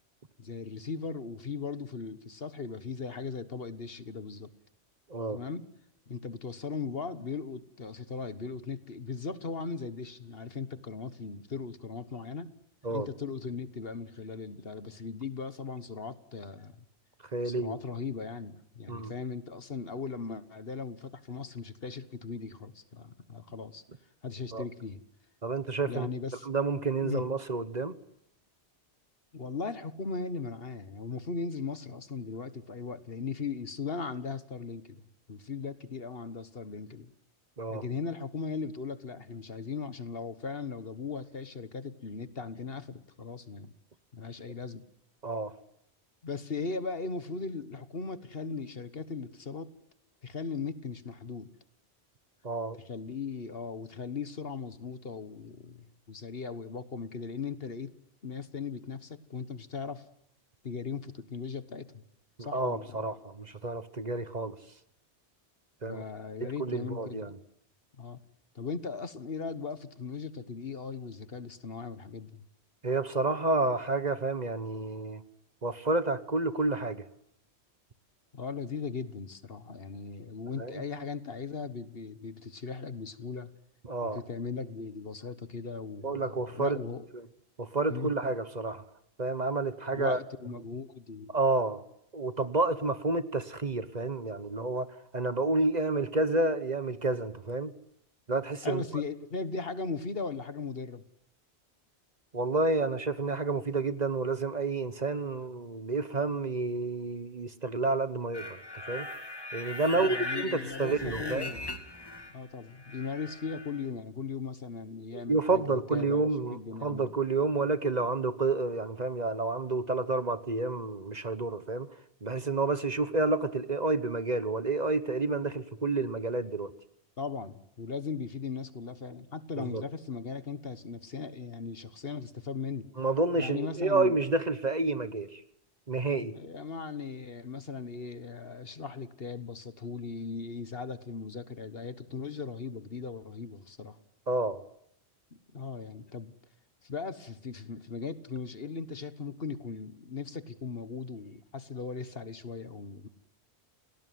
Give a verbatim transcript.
زي الريسيفر، وفي برضه في ال- في السطح يبقى فيه زي حاجه زي طبق الدش كده بالظبط. اه. تمام. انت بتوصلهم ببعض، بيلقط ساتلايت، بيلقط نت بالظبط. هو عامل زي الدش، عارف انت القنوات اللي بتلقط قنوات معينه، انت اه. بتلقط النت بقى من خلال البتاع ده. بس بيديك بقى طبعا سرعات، خيالية. سرعات رهيبه يعني. يعني مم. فاهم انت اصلا اول لما ده لو فتح في مصر مش هتلاقي شركه ويدي خالص. خلاص محدش اه. هيشترك فيها. طب انت شايف ان يعني الكلام بس ده ممكن ينزل ايه، مصر قدام؟ والله الحكومه هي اللي منعاه. يعني هو المفروض ينزل مصر اصلا دلوقتي وفي اي وقت، لان في السودان عندها ستار لينك ده، وفي بلاد كتير قوي عندها ستار لينك ده. لكن اه. هنا الحكومه هي اللي بتقول لك لا احنا مش عايزينه، عشان لو فعلا لو جابوه هتلاقي الشركات النت عندنا قفلت خلاص، ما ملهاش اي لازمه. اه. بس هي بقى ايه، المفروض الحكومه تخلي شركات الاتصالات تخلي النت مش محدود، اه. تخليه اه وتخليه السرعه مظبوطه و... وسريع واقوى من كده، لان انت لقيت ناس تاني بتنافسك وانت مش هتعرف تجاريهم في التكنولوجيا بتاعتهم، صح اه. ولا؟ بصراحة مش هتعرف تجاري خالص. فاهم؟ فيا اكيد ريت كل يعملوا البعد كده. يعني. اه. طب انت اصلا ايه رايك بقى في التكنولوجيا بتاعت الاي اي والذكاء الاصطناعي والحاجات دي؟ هي بصراحة حاجة، فاهم يعني، وفرت على الكل كل حاجة. اه لذيذه جدا الصراحه يعني. وانت فاهم؟ اي حاجه انت عايزها ب- ب- ب- بتتشرح لك بسهوله، اه. وبتتعمل لك ب- ببساطه كده و... بقول لك لا وفرت، و... وفرت كل مم. حاجة بصراحة، فاهم، عملت حاجة. وقت ومجهود و... اه. وطبقت مفهوم التسخير، فاهم يعني، اللي هو انا بقول اعمل كذا يعمل كذا، انت فاهم. لا تحس ايوه ان بس هو. انت شايف دي حاجه مفيده ولا حاجه مضره؟ والله انا شايف ان هي حاجة مفيدة جدا، ولازم اي انسان بيفهم ي- يستغلها على قد ما يقدر، انت فاهم، لان ده اه مورد يعني انت يمارسها تستغله، كل فاهم. يوم. اه طبعا يمارس فيها كل يوم، يعني كل يوم مثلا يعمل حاجه يفضل كل يتابع يشوف يوم، الدنيا يفضل عامله. كل يوم، ولكن لو عنده ق- يعني فاهم، يعني لو عنده ثلاثة اربعة ايام مش هيضره، فاهم. بحيث ان هو بس يشوف ايه علاقة الاي اي بمجاله، والاي اي تقريبا داخل في كل المجالات دلوقتي. طبعا ولازم بيفيد الناس كلها فعلا، حتى لو مش داخل بالظبط. في مجالك انت نفسيا يعني شخصيا هتستفاد منه. ما اظنش ان يعني الاي اي مثلا، مش داخل في اي مجال نهائي. يعني مثلا ايه، اشرح لي كتاب بسطه لي يساعدك في المذاكره، ده هي تكنولوجيا رهيبه جديده ورهيبه الصراحه. اه. اه يعني طب بقى في في في في مجال التكنولوجيا ايه اللي انت شايفه ممكن يكون نفسك يكون موجود وحاسس ان هو لسه عليه شويه او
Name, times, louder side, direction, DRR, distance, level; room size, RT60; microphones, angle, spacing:
voice 1, 0.4-4.5 5.3-5.7 6.1-12.5 12.9-16.7 17.4-23.8 24.2-25.0 25.9-26.5 27.0-27.2 29.3-35.0 35.3-37.1 37.7-43.7 44.1-44.8 46.2-49.7 50.2-51.5 52.8-57.9 58.2-60.0 60.6-62.0 62.4-63.0 65.9-67.3 68.0-68.2 68.5-72.4 78.3-83.5 84.0-87.1 87.9-88.1 89.9-91.4 98.6-101.1 109.9-111.6 112.3-117.2 127.2-132.9 133.3-134.2 136.1-144.0 145.5-146.3 146.8-153.1, left 5 dB, 60° left, 13 dB, 1.6 m, -38 dB
voice 2, 17.3-17.8 18.9-19.1 24.5-24.6 25.4-26.1 26.4-28.0 37.6-37.8 45.2-45.5 52.4-52.8 62.4-64.5 65.8-66.0 66.4-67.3 72.8-75.2 75.6-77.0 80.6-80.8 83.9-84.2 86.0-86.8 87.1-87.2 87.6-88.8 89.2-90.2 91.3-91.8 92.1-94.9 95.1-97.7 98.3-98.8 102.3-108.6 108.9-109.1 109.5-111.4 115.1-121.9 122.2-126.7 129.6-129.8 133.0-135.4 135.9-136.3 144.3-144.6, right 3 dB, 40° right, 13 dB, 1.4 m, -30 dB
sound 1, 108.3-112.4 112.7-113.8, left 2 dB, 20° left, 2.7 m, -39 dB
29.5 x 19.0 x 9.4 m, 0.76 s
omnidirectional pair, 1.1 m